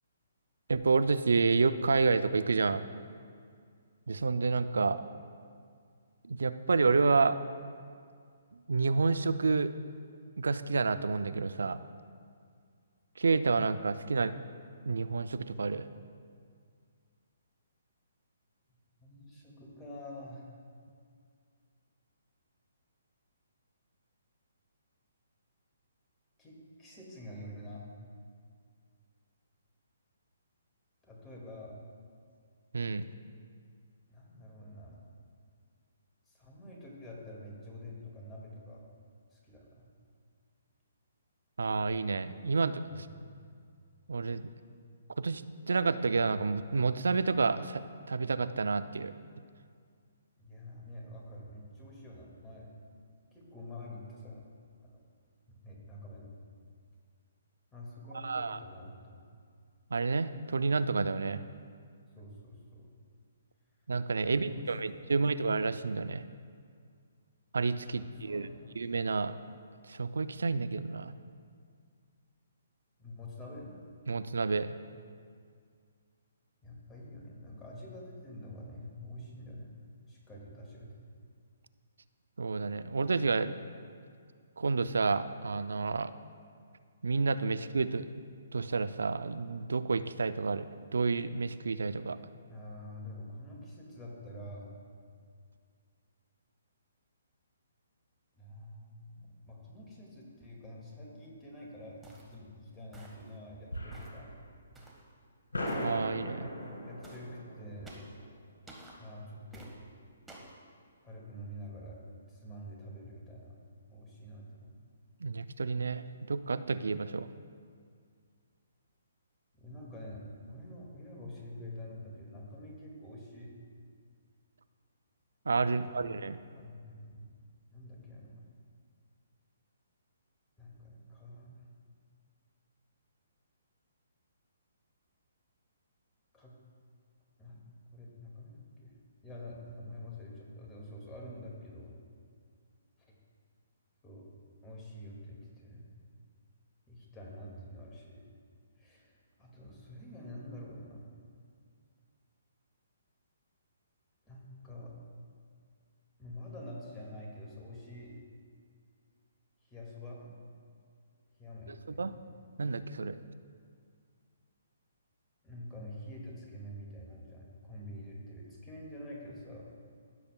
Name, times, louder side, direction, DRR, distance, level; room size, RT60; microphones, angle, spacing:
voice 1, 0.7-2.9 4.1-5.0 6.2-7.4 8.7-9.7 10.4-11.8 13.2-14.3 14.9-15.9 32.7-33.1 41.6-43.1 44.1-44.5 45.2-47.8 48.1-49.1 58.2-58.6 59.9-61.4 63.9-66.2 67.5-68.4 68.8-69.3 69.9-71.1 74.1-74.8 82.4-83.6 84.6-86.1 87.0-88.1 88.5-90.7 90.9-92.2 105.8-106.5 115.2-116.0 116.3-117.3 125.5-126.4 162.0-162.2 162.6-163.2, right 4 dB, 75° right, 13 dB, 0.3 m, -29 dB
voice 2, 19.0-20.5 26.4-27.9 31.0-31.8 34.1-35.1 36.3-38.8 39.3-39.9 42.9-43.5 50.4-52.7 53.3-54.5 54.8-55.0 55.5-56.3 57.7-59.2 62.1-62.9 64.2-65.4 67.9-68.8 73.0-73.7 76.6-81.1 92.5-94.8 98.3-104.4 106.8-107.9 109.0-109.9 111.0-113.6 113.9-114.7 119.5-123.5 125.7-126.1 126.5-127.4 127.7-128.4 130.6-131.6 136.3-136.5 137.4-137.6 137.9-139.0 139.2-142.0 143.0-143.1 144.0-144.3 144.6-145.8 146.9-148.3 148.8-151.0 154.3-155.0 156.2-158.2 159.6-160.3 161.4-162.2 165.4-169.8, left 1 dB, 15° left, -3 dB, 1.9 m, -47 dB
sound 1, 102.0-102.4 102.9-103.3 103.9-104.2 104.7-105.0 105.7-105.9 107.0-107.3 107.9-108.2 108.7-109.0 109.5-109.7 110.3-110.6, right 1 dB, 5° right, 1.2 m, -51 dB
sound 2, 103.7-104.4 104.8-104.9 105.5-108.6, left 1 dB, 80° left, 2.0 m, -39 dB
15.5 x 6.7 x 2.2 m, 2.2 s
figure-of-eight pair, 135°, 0 cm